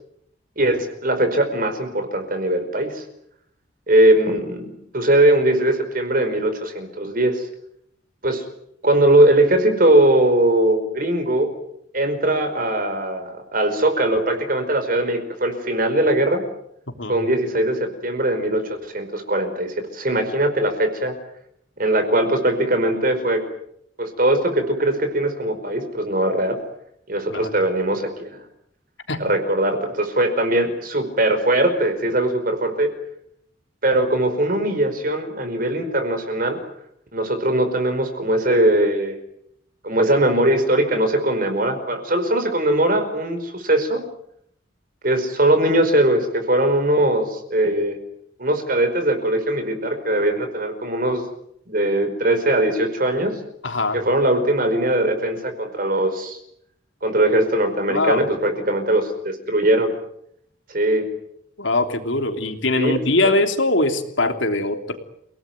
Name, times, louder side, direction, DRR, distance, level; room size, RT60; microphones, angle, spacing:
voice 1, 0.6-3.0 3.9-7.5 8.2-8.4 8.8-11.5 11.9-16.4 17.1-21.1 21.8-23.4 24.0-26.6 27.1-28.4 29.2-32.9 33.8-36.6 37.1-39.2 39.8-44.0 45.0-48.0 48.4-51.2 51.7-53.3 53.9-56.4 57.0-59.9 60.7-61.1 62.8-62.9, right 1 dB, 45° right, 7 dB, 5.1 m, -20 dB
voice 2, 53.6-54.0 57.9-58.3 61.6-65.0, left 2 dB, 75° left, 6 dB, 3.4 m, -21 dB
29.0 x 19.0 x 9.3 m, 0.74 s
head